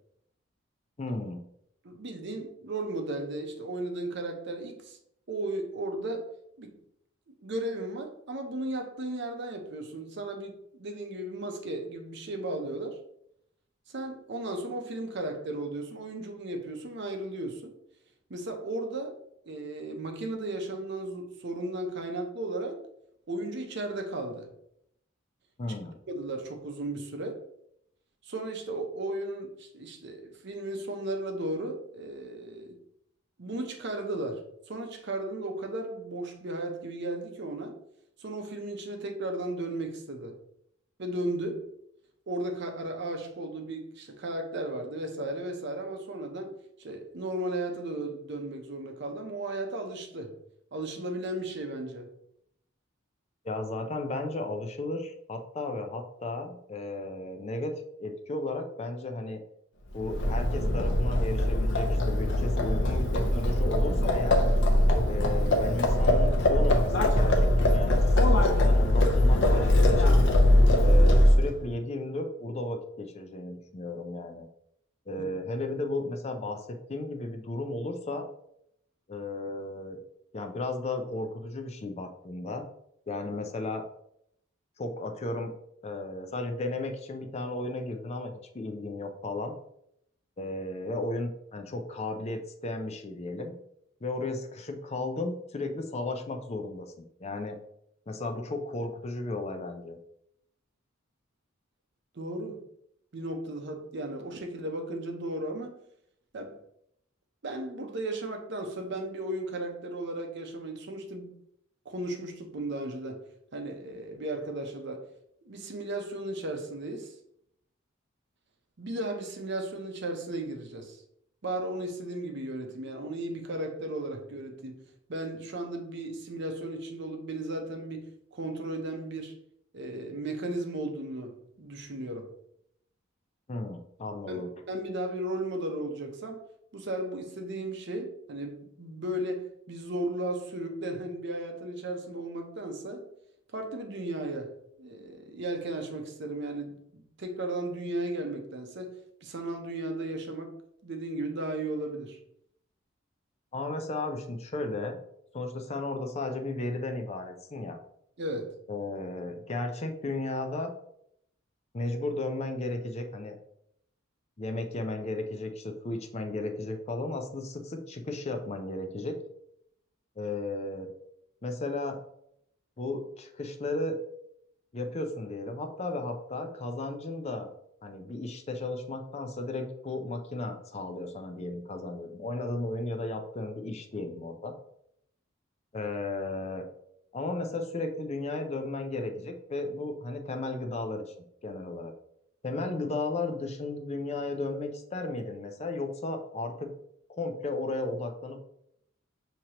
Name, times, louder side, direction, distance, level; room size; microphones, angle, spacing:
voice 1, 1.0-1.4 25.6-26.0 53.4-57.7 58.0-59.4 59.9-64.4 65.1-70.2 70.8-74.5 75.1-78.3 79.1-80.0 80.3-82.6 83.1-83.8 84.8-85.5 85.8-89.5 90.4-93.5 94.0-97.6 98.1-100.0 133.5-134.5 153.5-155.0 155.3-157.8 158.7-160.7 161.7-163.4 164.4-169.2 170.2-170.9 171.4-172.0 172.8-174.0 174.7-177.5 177.8-184.5 185.7-186.6 187.1-191.0 191.4-191.9 192.4-196.7 197.1-198.4, left 2 dB, 30° left, 0.5 m, -34 dB
voice 2, 1.8-5.0 5.3-6.3 6.6-6.7 7.3-13.0 13.9-17.8 18.3-19.2 19.5-22.8 23.3-24.5 25.7-25.8 26.1-27.4 28.2-32.8 33.4-37.7 38.2-40.4 41.0-41.7 42.3-46.5 46.8-50.4 50.7-52.1 75.2-75.3 102.1-102.6 103.1-105.8 106.3-106.6 107.4-111.4 111.8-113.3 113.5-115.1 115.4-117.1 118.8-121.0 121.4-124.8 125.1-129.3 129.7-132.3 134.3-136.4 136.7-143.1 143.5-148.9 149.2-150.6 150.8-152.2 158.2-158.5, right 1 dB, 60° right, 0.7 m, -35 dB
Livestock farm animals working animals, 60.0-71.6, left 1 dB, 60° left, 0.7 m, -22 dB
6.3 x 2.9 x 2.9 m
head